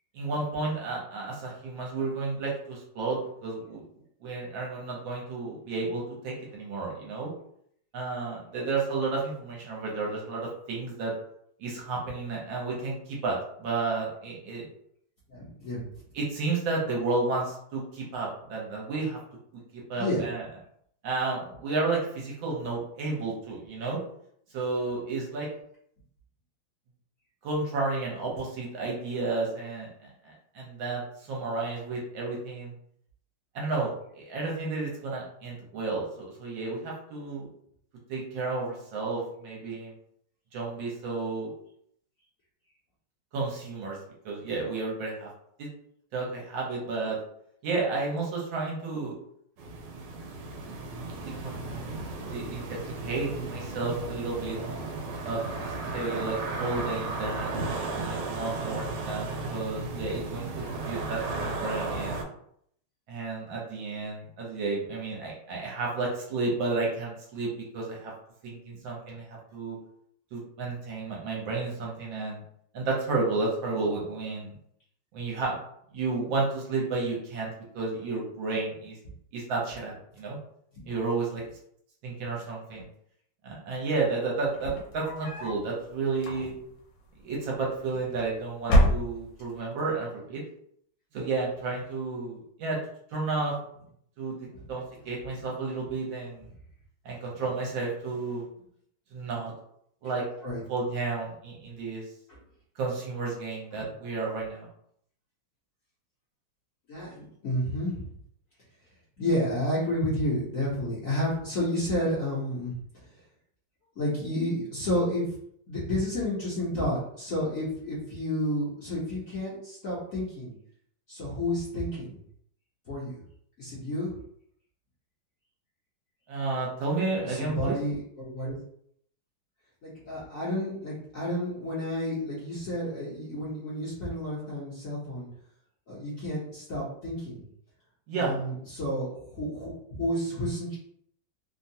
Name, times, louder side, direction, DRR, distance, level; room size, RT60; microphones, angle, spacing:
voice 1, 0.1-3.8 4.2-7.3 7.9-11.1 11.6-14.7 16.1-19.2 19.5-20.4 21.0-24.0 24.5-25.5 27.4-32.7 33.5-37.5 38.1-39.9 40.5-41.5 43.3-44.0 44.2-45.3 45.6-45.7 46.1-47.2 47.6-49.1 51.4-52.0 52.3-52.6 53.0-54.6 55.2-62.3 63.1-68.1 68.4-69.8 70.3-72.4 72.7-74.5 75.1-75.6 75.9-79.0 79.3-80.4 80.9-81.4 82.0-82.9 83.4-86.5 87.2-90.4 91.1-92.8 93.1-93.6 94.2-96.5 97.0-98.4 99.1-99.5 100.0-100.2 100.7-102.0 102.8-104.7 126.3-127.8 138.1-138.4, right 3 dB, 70° right, -3 dB, 1.5 m, -32 dB
voice 2, 15.3-15.9 19.9-20.2 53.3-53.4 80.7-80.9 100.4-100.6 102.3-102.4 103.7-103.8 106.9-108.0 109.2-112.8 114.0-115.4 115.7-120.5 121.1-122.2 122.9-123.1 123.6-124.2 127.2-128.6 129.8-135.3 135.9-137.5 138.2-140.7, left 1 dB, 55° left, -7 dB, 0.9 m, -31 dB
sound 1, 49.6-62.2, right 3 dB, 90° right, 1.5 m, -35 dB
sound 2, 84.5-85.7 86.1-86.8 87.8-88.3 88.6-89.5, equal, 80° left, 1.5 m, -26 dB
3.5 x 2.2 x 2.7 m, 0.68 s
omnidirectional pair, 2.3 m